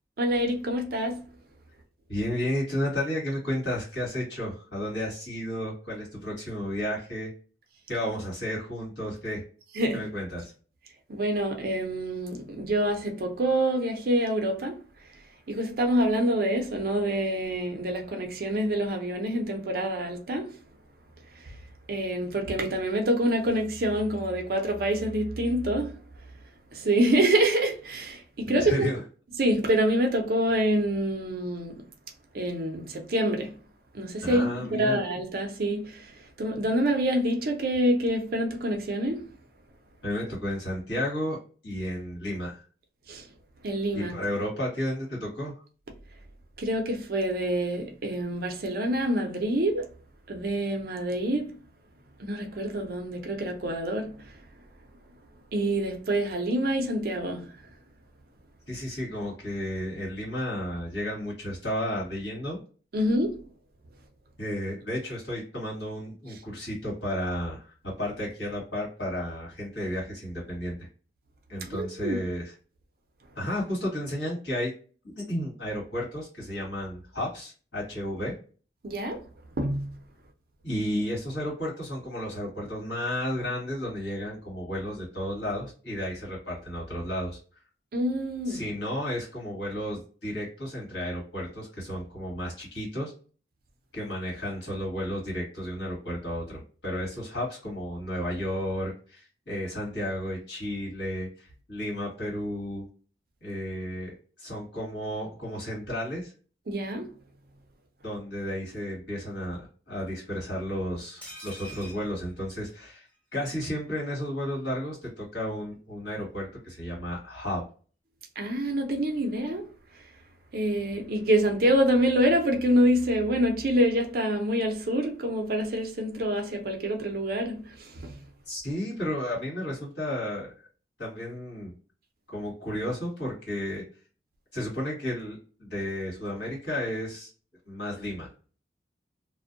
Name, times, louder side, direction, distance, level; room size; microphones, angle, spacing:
voice 1, 0.2-1.2 9.8-10.1 11.1-14.8 15.5-20.6 21.9-26.0 26.7-28.9 29.4-31.8 32.3-33.6 33.9-36.1 36.4-39.3 43.1-43.3 43.6-44.1 46.6-49.9 50.3-51.6 52.2-54.3 55.5-57.5 62.9-63.4 71.8-72.2 78.8-79.2 79.6-79.9 87.9-88.6 106.7-107.1 118.4-119.7 120.5-128.2, right 1 dB, 50° right, 0.5 m, -26 dB
voice 2, 2.1-7.3 7.9-9.4 9.9-10.5 28.4-29.0 34.2-35.0 40.0-41.4 41.6-42.6 43.9-45.5 58.7-62.6 64.4-67.7 68.0-70.9 71.5-72.5 73.4-74.7 75.1-78.3 80.6-87.4 88.5-93.1 93.9-102.8 103.4-106.3 108.0-113.1 113.3-117.6 128.5-130.5 131.0-131.7 132.3-133.8 134.5-137.3 137.7-138.3, equal, 65° left, 1.5 m, -32 dB
sound 1, 111.2-113.2 113.5-113.6 113.8-114.0, equal, 10° left, 1.0 m, -46 dB
2.5 x 2.1 x 2.5 m
head